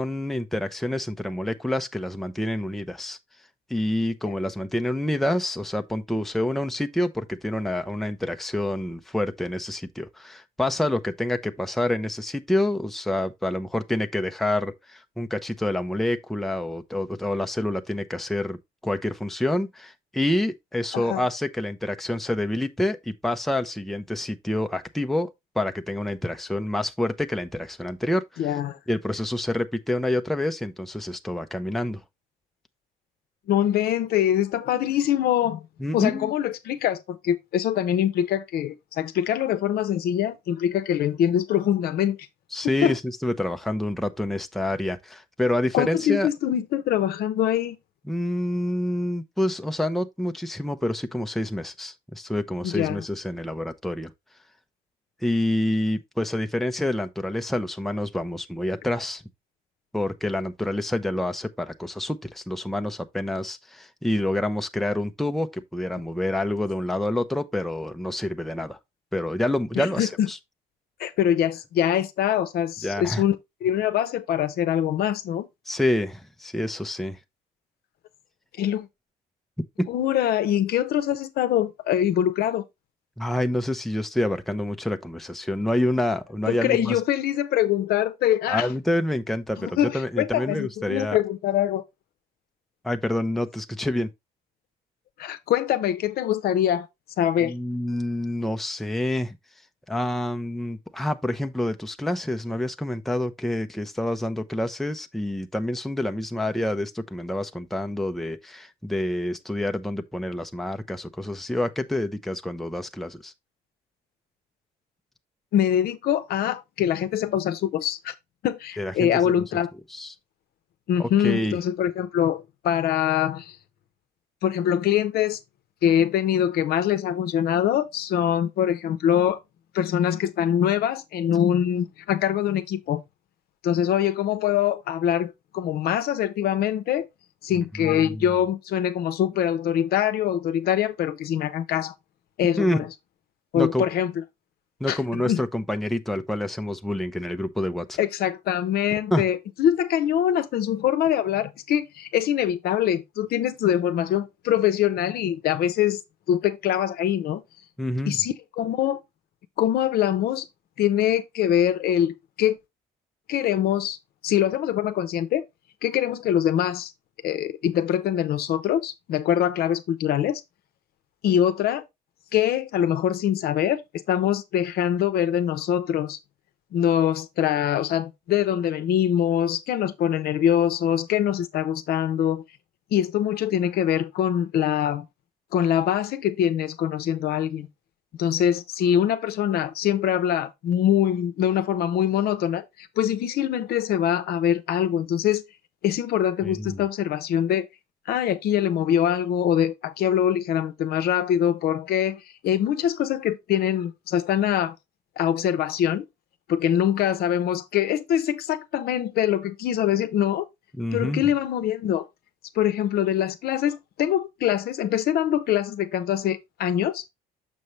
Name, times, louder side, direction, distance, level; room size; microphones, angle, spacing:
voice 1, 0.0-3.2 3.7-18.6 18.8-28.5 28.9-32.0 35.8-36.3 42.5-46.3 48.1-54.1 55.2-59.2 59.9-68.8 69.1-70.4 72.8-73.2 75.7-77.2 79.8-79.9 83.2-87.0 88.5-91.2 92.8-94.1 97.4-99.4 99.9-113.3 118.8-119.2 119.9-120.1 121.0-121.6 137.5-138.3 142.6-142.8 143.6-143.9 144.8-148.0 149.1-149.2 157.8-158.2 196.4-196.8 210.8-211.2, left 1 dB, ahead, 0.6 m, -27 dB
voice 2, 20.9-21.2 28.4-28.8 33.5-35.6 35.9-42.2 42.8-43.0 45.7-47.8 52.6-53.0 69.8-70.3 71.0-73.4 73.6-75.5 78.6-78.9 79.9-82.6 86.5-88.7 89.6-91.8 95.2-96.9 97.2-97.5 115.5-118.1 118.4-119.7 120.9-123.5 124.4-125.4 125.8-129.4 129.7-133.0 133.6-137.1 137.4-141.9 142.4-142.9 143.5-144.1 144.9-145.4 148.0-156.0 156.3-157.4 158.1-159.0 159.6-160.5 160.8-162.6 163.3-164.0 164.2-165.4 165.8-166.9 167.2-170.4 171.2-171.8 172.3-173.8 174.1-176.2 176.7-182.4 182.9-185.0 185.5-187.7 188.2-195.4 195.8-197.7 198.1-204.7 205.2-206.0 206.5-210.5 210.9-212.1 212.6-217.0, left 10 dB, 65° left, 0.7 m, -23 dB
6.9 x 5.3 x 3.1 m
cardioid pair, 110°, 17 cm